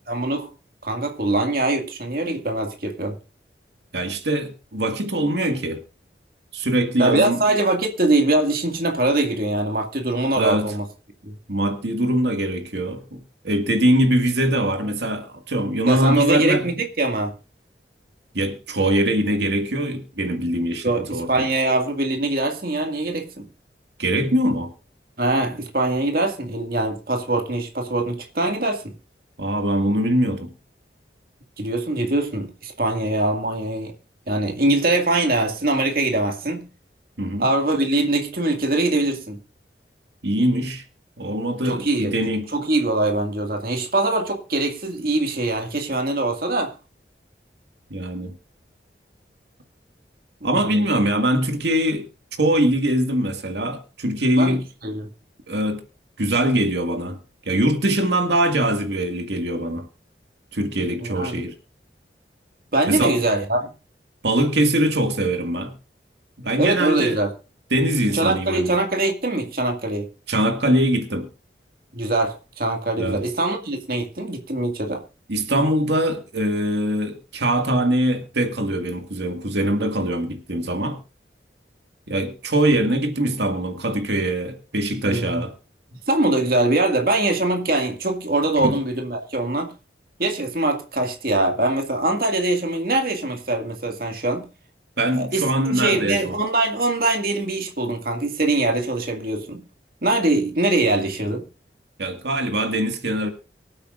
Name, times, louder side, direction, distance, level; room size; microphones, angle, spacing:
voice 1, 0.1-0.5 0.8-3.2 7.0-10.8 11.2-11.3 15.8-17.3 20.8-23.5 25.2-28.9 31.6-33.9 34.3-36.7 37.4-39.4 41.6-42.1 42.5-46.7 50.4-50.7 54.3-54.6 54.8-55.1 61.0-61.4 62.7-63.7 66.6-67.3 68.1-70.1 71.9-75.0 85.1-85.4 86.1-89.7 90.2-94.4 95.1-99.6 100.0-101.4, right 2 dB, 55° right, 2.2 m, -23 dB
voice 2, 3.9-5.8 6.5-7.4 10.3-10.7 11.5-16.7 18.3-21.5 24.0-24.7 29.4-30.5 37.2-37.5 40.2-40.8 41.2-42.5 47.9-48.3 50.4-52.1 52.4-54.7 55.5-55.8 56.2-57.2 57.4-59.9 60.5-61.5 62.9-63.2 64.2-65.8 66.4-67.2 67.7-68.7 70.3-71.3 73.0-73.2 75.3-81.0 82.1-85.5 88.6-88.8 95.0-96.3 102.0-103.3, right 1 dB, 80° right, 2.1 m, -22 dB
24.0 x 8.7 x 2.6 m
head